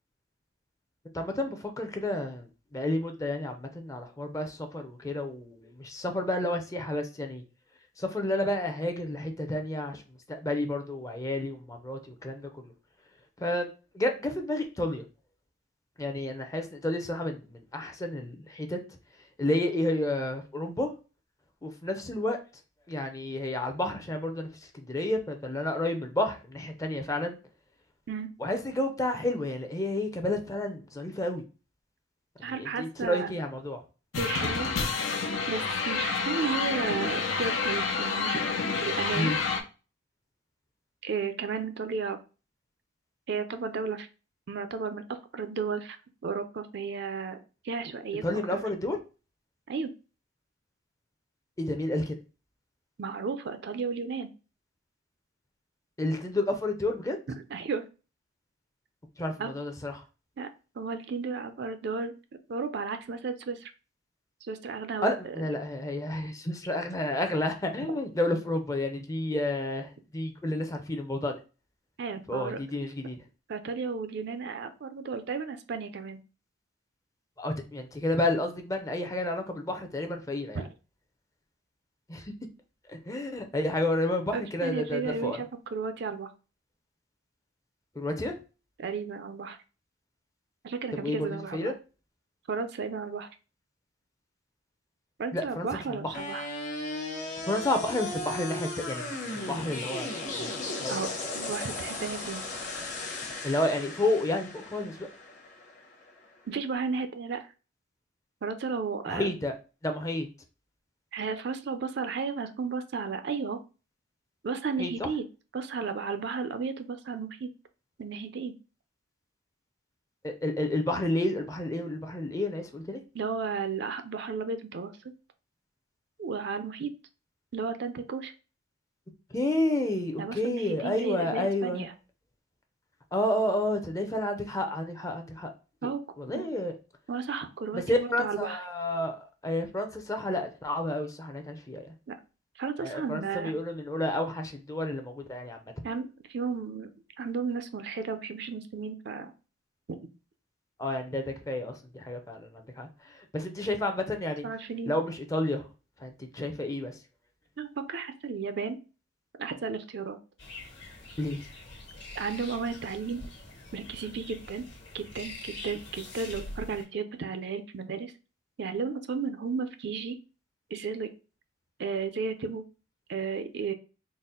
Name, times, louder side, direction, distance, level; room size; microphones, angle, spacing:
voice 1, 1.1-7.4 8.0-10.0 10.3-12.7 13.4-13.7 13.9-15.0 16.0-18.8 19.4-20.9 21.6-22.4 22.9-27.4 28.4-31.4 32.4-33.8 39.2-39.4 48.2-49.0 51.6-52.2 56.0-57.2 59.2-60.0 65.0-71.4 72.3-73.2 77.4-80.6 82.1-82.3 82.9-85.4 87.9-88.4 90.9-91.7 95.3-96.2 97.5-100.1 100.4-100.5 100.8-101.0 103.4-105.1 109.1-109.6 109.8-110.3 114.8-115.1 120.2-123.0 129.3-131.9 133.1-135.5 136.2-136.7 137.7-141.9 142.8-145.7 150.8-154.5 154.9-155.7 156.0-157.0 161.2-161.4, left 1 dB, 15° left, 0.5 m, -31 dB
voice 2, 32.4-33.3 34.2-34.7 35.5-38.4 38.8-39.3 41.0-42.2 43.3-44.1 44.5-46.0 46.2-47.4 47.6-48.2 48.5-48.6 49.7-49.9 53.0-54.3 57.5-57.9 59.4-59.5 60.4-60.5 60.7-62.1 62.5-63.7 64.4-65.1 72.0-72.6 73.5-76.2 80.5-80.7 84.3-86.3 88.8-89.6 90.6-91.7 92.5-93.3 95.2-96.5 100.9-101.1 101.3-102.4 106.5-107.5 108.4-109.3 111.1-113.6 114.4-115.2 115.5-117.5 118.0-118.5 123.1-124.9 126.2-126.9 127.5-128.3 130.2-131.9 135.8-136.0 136.3-136.4 137.1-138.6 142.1-142.2 142.6-143.5 145.8-149.3 149.9-150.0 154.4-154.9 157.6-158.8 159.4-160.2 162.1-163.2 163.7-164.7 164.9-168.1 168.6-170.2 170.7-171.1 171.8-172.7 173.1-173.7, right 5 dB, 55° right, 0.4 m, -33 dB
sound 1, 34.1-39.6, left 5 dB, 85° left, 0.6 m, -29 dB
sound 2, 96.1-106.2, left 2 dB, 40° left, 0.9 m, -36 dB
sound 3, 160.4-166.8, left 2 dB, 60° left, 1.3 m, -44 dB
4.1 x 2.0 x 3.7 m
head